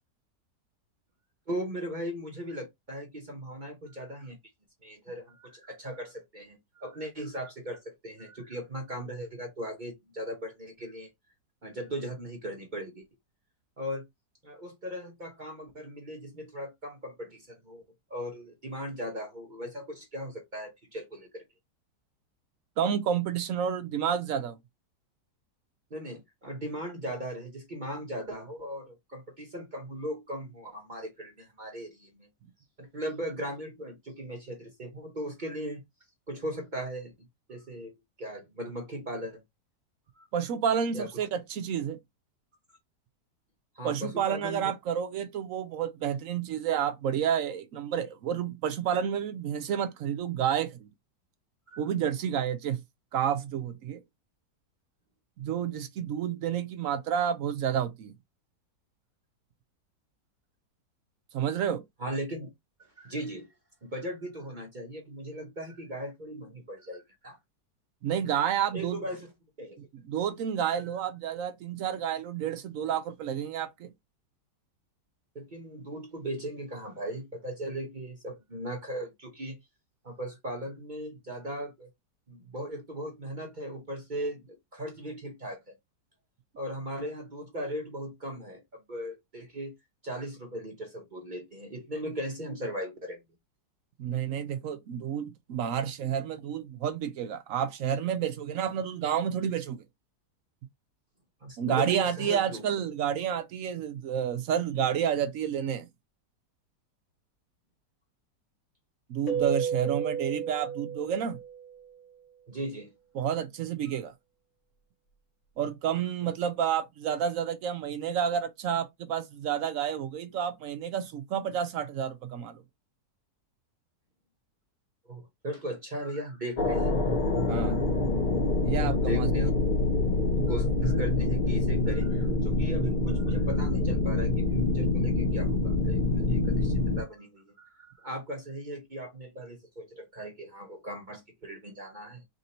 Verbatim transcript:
तो मेरे भाई मुझे भी लगता है कि संभावनाएं कुछ ज्यादा ही हैं बिजनेस में। इधर हम कुछ अच्छा कर सकते हैं, अपने हिसाब से कर सकते हैं, क्योंकि अपना काम रहेगा तो आगे ज्यादा बढ़ने के लिए अ, जद्दोजहद नहीं करनी पड़ेगी। और अ, उस तरह का काम अगर मिले जिसमें थोड़ा कम कंपटीशन हो और डिमांड ज्यादा हो, वैसा कुछ क्या हो सकता है फ्यूचर को लेकर के? कम कंपटीशन और दिमाग ज्यादा हो। नहीं नहीं, डिमांड ज्यादा रहे, जिसकी मांग ज्यादा हो और कंपटीशन कम हो, लोग कम हो हमारे फील्ड में, हमारे एरिया में। मतलब ग्रामीण, चूंकि मैं क्षेत्र से हूँ, तो उसके लिए कुछ हो सकता है, जैसे क्या, मधुमक्खी पालन पशुपालन या सबसे कुछ। एक अच्छी चीज है। हाँ, पशुपालन पशुपालन अगर आप करोगे तो वो बहुत बेहतरीन चीज है, आप बढ़िया है, एक नंबर है। और पशुपालन में भी भैंसे मत खरीदो, गाय खरीदो। वो भी जर्सी गाय, है काफ जो होती है, जो जिसकी दूध देने की मात्रा बहुत ज्यादा होती है। समझ रहे हो? हाँ लेकिन, जी जी, बजट भी तो होना चाहिए। मुझे लगता है कि गाय थोड़ी महंगी पड़ जाएगी ना। नहीं, गाय आप एक दो दो गाय से शुरू करेंगे। दो तीन गाय लो, आप ज्यादा तीन चार गाय लो, डेढ़ से दो लाख रुपए लगेंगे आपके। लेकिन दूध को बेचेंगे कहाँ भाई? पता चले कि सब न ख चूंकि पशुपालन में ज्यादा, बहुत, एक तो बहुत मेहनत है, ऊपर से खर्च भी ठीक ठाक है। और हमारे यहाँ दूध का रेट बहुत कम है। अब देखिए, चालीस रुपए लीटर सब दूध लेते हैं, इतने में कैसे हम सरवाइव करेंगे? नहीं नहीं, देखो दूध बाहर शहर में दूध बहुत बिकेगा। आप शहर में बेचोगे ना अपना दूध, गांव में थोड़ी बेचोगे। गाड़ी लेकिन आती है शहर तो, आजकल, गाड़ियां आती है, अ, सर गाड़ी आ जाती है लेने। दूध अगर शहरों में डेयरी पे आप दूध दोगे ना, जी जी, बहुत अच्छे से बिकेगा। और कम, मतलब आप ज्यादा से ज्यादा क्या, महीने का अगर अच्छा आपके पास ज्यादा गाय हो गई तो आप महीने का सूखा पचास साठ हजार रुपये कमा लो। ओह, फिर तो अच्छा है भैया, देखते हैं। हाँ, ये आप कमा देखते हैं, सकते हो। कोशिश करते हैं कि इसे करें। क्योंकि अभी कुछ मुझे पता नहीं चल पा रहा है कि फ्यूचर को लेके क्या होगा। एक एक अनिश्चितता बनी हुई है। आपका सही है कि आपने पहले से सोच रखा है कि हाँ, वो कॉमर्स की फील्ड में जाना है।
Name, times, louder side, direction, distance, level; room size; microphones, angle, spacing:
voice 1, 1.5-4.4 4.8-11.1 11.6-13.0 13.8-14.0 14.4-17.8 18.1-21.4 25.9-32.3 32.8-35.8 36.3-37.1 37.5-39.4 40.2-40.3 40.9-41.1 43.7-44.7 51.7-51.8 62.0-62.5 63.0-63.5 63.8-67.4 68.7-69.3 69.6-69.8 75.3-79.6 80.0-81.9 82.3-85.7 86.6-89.7 90.0-93.2 101.4-102.6 112.5-112.9 116.3-116.4 125.0-127.0 127.4-127.8 129.0-129.5 130.5-142.2, equal, 40° right, 0.7 m, -38 dB
voice 2, 22.8-24.6 40.3-42.0 43.8-50.9 51.8-52.8 53.1-54.0 55.4-58.2 61.3-61.8 68.0-69.0 70.1-73.9 94.0-99.8 101.6-105.9 109.1-111.4 113.2-114.1 115.6-122.6 127.5-127.9 128.6-129.3, right 8 dB, 70° right, 0.8 m, -30 dB
Keyboard (musical), 109.3-111.8, right 7 dB, 75° left, 1.7 m, -32 dB
sound 1, 126.6-137.0, left 2 dB, 40° left, 0.7 m, -26 dB
3.6 x 2.7 x 4.1 m
omnidirectional pair, 1.9 m